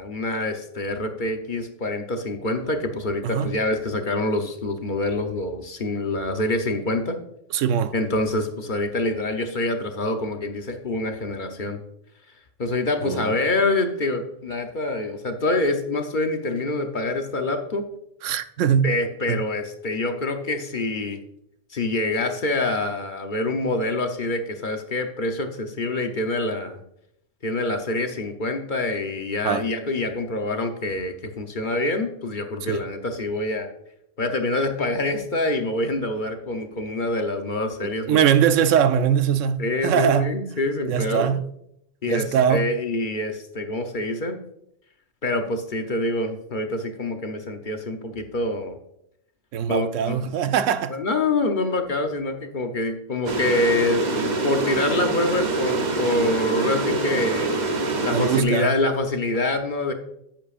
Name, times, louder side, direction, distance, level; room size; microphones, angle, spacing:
voice 1, 0.0-7.2 7.9-11.8 12.6-17.9 18.8-21.2 21.7-26.8 27.4-33.7 34.2-38.2 39.6-41.3 42.0-44.4 45.2-48.8 49.7-50.2 50.9-57.5 58.0-59.9, left 2 dB, 45° left, 0.9 m, -26 dB
voice 2, 3.2-3.5 7.5-7.9 13.0-13.3 18.2-18.9 19.3-19.4 29.4-29.7 32.7-32.8 37.8-40.4 40.9-41.5 42.1-42.7 49.5-51.0 58.1-58.8, right 8 dB, 80° right, 0.9 m, -22 dB
sound 1, 53.3-58.4, right 2 dB, 40° right, 0.9 m, -25 dB
10.5 x 9.1 x 2.5 m
omnidirectional pair, 1.3 m